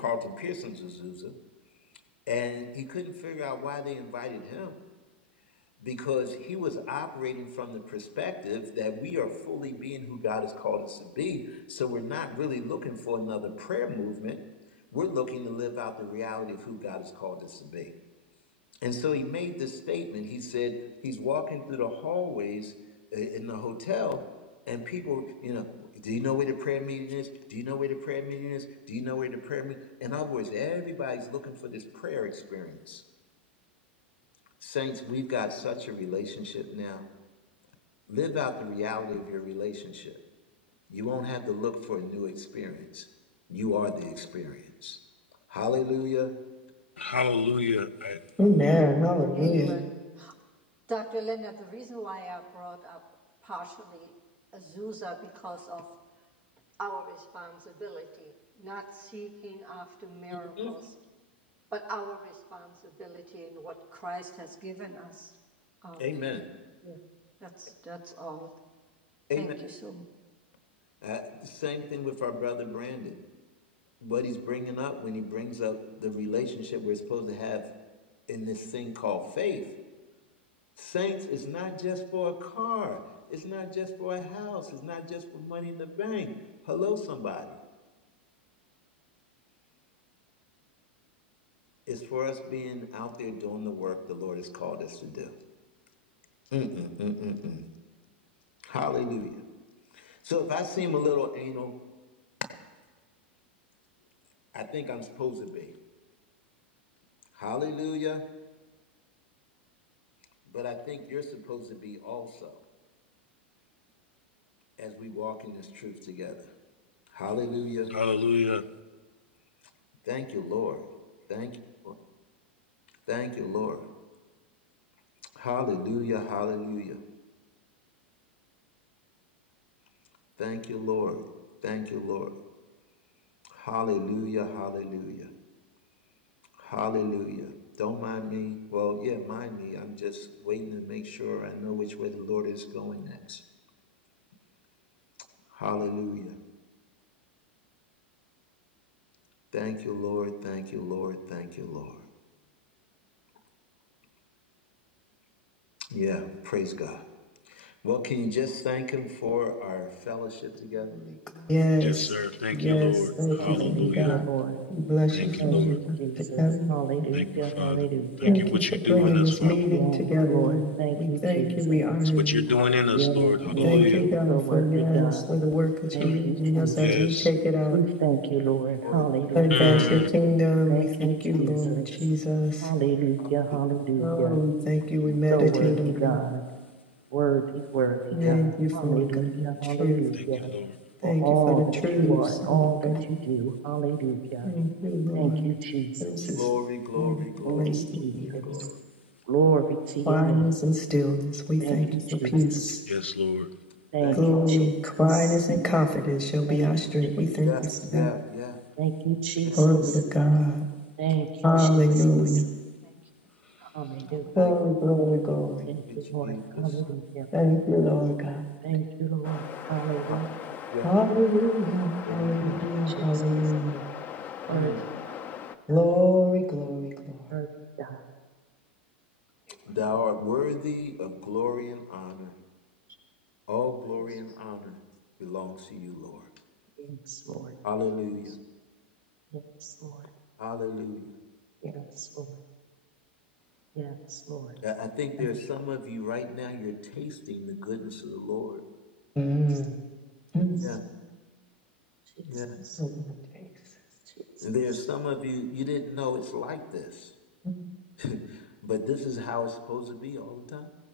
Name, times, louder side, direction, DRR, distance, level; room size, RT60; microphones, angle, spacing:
voice 1, 0.0-1.3 2.3-4.8 5.8-14.4 14.9-17.9 18.8-20.7 21.0-22.7 23.1-24.2 24.7-25.6 25.9-33.0 34.6-37.0 38.1-40.2 40.9-43.1 43.5-45.0 45.5-46.3 60.6-60.7 66.0-66.4 69.3-69.5 71.0-73.2 74.0-77.6 78.3-79.6 80.8-83.0 83.3-86.3 86.6-87.6 91.9-95.3 96.5-97.6 98.6-99.3 99.9-101.7 104.5-105.7 107.3-108.2 110.5-112.5 114.8-116.4 117.1-117.9 120.0-120.8 121.3-121.5 121.8-121.9 123.1-123.8 125.3-127.0 130.4-131.2 131.6-132.3 133.5-135.3 136.6-137.5 137.8-143.4 145.5-146.3 149.5-152.0 155.9-157.0 157.5-161.0 169.0-169.1 172.5-173.2 178.8-179.0 179.7-179.9 185.0-185.1 188.2-188.3 191.9-192.2 196.3-197.7 198.2-198.8 204.0-204.2 206.8-206.9 207.4-207.6 207.9-208.6 209.4-209.6 211.5-211.7 214.3-214.5 215.9-216.8 220.1-220.2 220.7-221.0 222.0-222.3 224.5-224.8 229.6-232.3 233.5-234.7 235.2-236.2 237.6-238.3 240.4-241.1 244.6-248.6 250.6-250.8 252.2-252.5 254.4-257.1 258.0-260.7, left 6 dB, 70° left, 9 dB, 1.1 m, -32 dB
voice 2, 47.0-48.2 117.9-118.6 161.8-164.2 165.1-165.7 167.1-167.3 167.6-167.9 168.2-169.5 172.2-174.0 176.7-177.3 179.5-180.1 190.1-190.3 190.5-190.7 202.9-203.5, left 5 dB, 90° left, 15 dB, 0.5 m, -26 dB
voice 3, 48.4-49.7 161.4-162.1 162.5-164.3 164.7-166.0 166.4-166.7 168.3-172.5 173.4-177.8 179.3-182.7 184.0-186.2 188.1-189.5 189.8-190.0 191.0-193.2 194.4-195.5 196.0-196.5 197.0-197.2 197.6-198.7 200.1-202.8 204.1-207.5 207.9-208.1 209.6-210.6 211.4-212.4 214.4-215.7 217.3-218.5 220.8-223.8 225.7-227.3 249.2-249.7 250.3-250.6 252.8-253.5 257.4-257.7, left 1 dB, 5° left, 3 dB, 2.0 m, -25 dB
voice 4, 49.3-49.9 50.2-50.3 50.9-53.0 53.4-54.1 54.5-55.9 56.8-60.9 61.7-65.3 65.8-66.2 66.8-67.0 67.4-68.5 69.4-70.0 168.9-169.1 169.4-169.6 212.8-213.0 214.0-214.4 216.8-217.0 234.1-234.2 238.1-238.4, right 2 dB, 25° right, 4 dB, 1.7 m, -41 dB
voice 5, 163.4-164.7 165.4-168.4 169.7-171.8 172.9-173.9 174.3-175.2 175.9-177.0 177.7-179.9 180.7-181.9 182.6-184.4 185.3-186.4 187.1-188.0 188.3-190.5 191.0-191.6 192.0-194.5 195.1-195.9 197.4-198.4 199.3-200.4 201.6-202.3 203.9-204.7 205.1-205.3 206.5-206.7 207.7-207.8 208.8-209.6 211.0-211.3 211.6-211.8 213.6-214.3 215.7-217.3 218.6-220.3 222.4-222.5 223.0-223.1 224.5-224.8 227.3-227.5 227.8-228.0 236.8-237.5 239.3-240.1 241.6-242.4 243.8-244.5 252.6-252.8, right 8 dB, 60° right, 8 dB, 1.2 m, -28 dB
sound 1, 219.2-225.6, left 9 dB, 30° left, 0.8 m, -39 dB
21.0 x 16.0 x 3.1 m, 1.3 s
hypercardioid pair, 95°, 6 cm